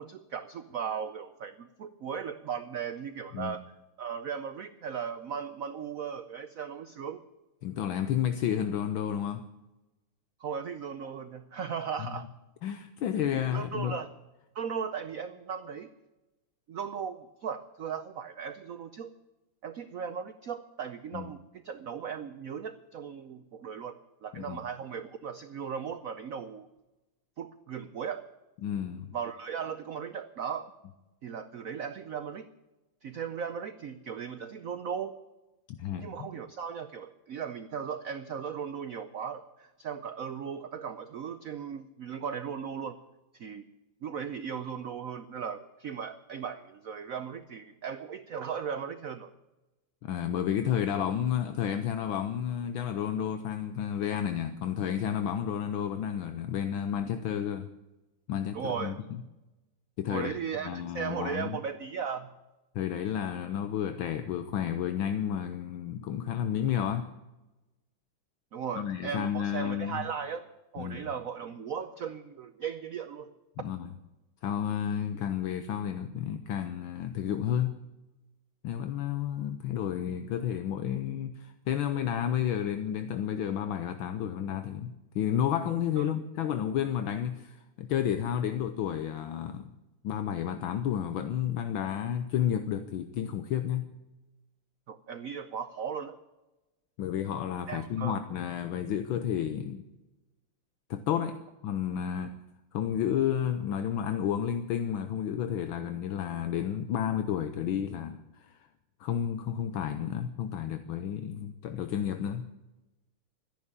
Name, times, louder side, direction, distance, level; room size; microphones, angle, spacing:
voice 1, 0.0-3.6 4.0-7.2 10.4-12.3 13.1-14.1 14.5-15.9 16.7-19.1 19.6-26.7 27.4-28.2 29.1-30.7 31.2-32.5 33.0-35.2 35.9-43.0 43.3-43.6 44.0-49.3 58.5-59.0 60.1-62.4 68.5-70.5 70.7-73.3 86.0-86.1 94.9-96.2 97.7-98.2, right 7 dB, 90° right, 0.7 m, -37 dB
voice 2, 7.6-9.5 12.0-12.1 12.6-14.0 21.1-21.3 24.3-24.6 28.6-29.1 35.7-36.3 50.0-57.7 58.3-59.2 60.0-60.3 60.6-61.6 62.7-67.1 68.8-70.1 70.8-71.1 73.6-73.9 74.4-77.8 78.6-89.7 90.0-93.9 97.0-99.9 100.9-102.3 102.7-108.6 109.0-112.5, left 9 dB, 75° left, 1.5 m, -31 dB
13.0 x 10.5 x 8.8 m
omnidirectional pair, 2.4 m